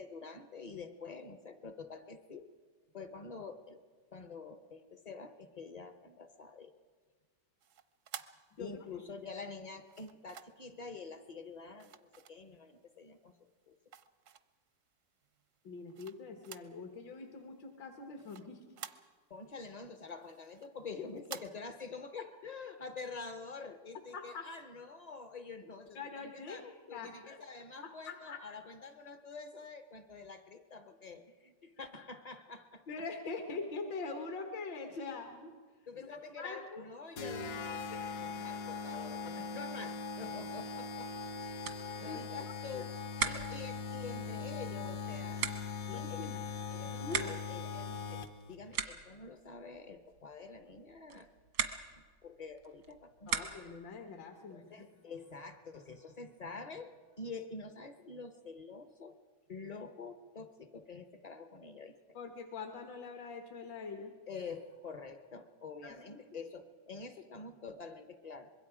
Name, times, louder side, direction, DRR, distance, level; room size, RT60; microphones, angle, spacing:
voice 1, 0.0-2.5 2.9-3.8 4.1-6.7 8.6-13.7 19.3-32.8 35.9-41.1 42.0-42.9 43.2-45.5 45.9-51.3 52.2-53.7 54.5-59.2 59.5-61.9 64.3-68.5, left 4 dB, 40° left, 8 dB, 0.6 m, -47 dB
sound 1, 7.6-9.0 9.9-10.7 11.8-12.8 13.3-14.7 15.2-16.8 17.1-17.2 17.6-19.5 19.9-21.5, right 8 dB, 60° right, 0.8 m, -51 dB
voice 2, 15.6-18.6 24.1-24.5 25.9-27.4 27.8-28.4 32.9-35.5 36.0-36.1 36.4-36.9 37.9-38.1 42.0-42.2 42.7-42.9 45.9-46.4 47.0-47.4 53.3-54.9 62.1-64.1 65.8-66.2, left 4 dB, 70° left, 4 dB, 2.1 m, -43 dB
sound 2, 37.2-48.5, left 5 dB, 55° left, 1.1 m, -41 dB
sound 3, 41.6-53.9, right 7 dB, 90° right, 2.0 m, -42 dB
25.0 x 21.5 x 5.0 m, 1.5 s
omnidirectional pair, 2.0 m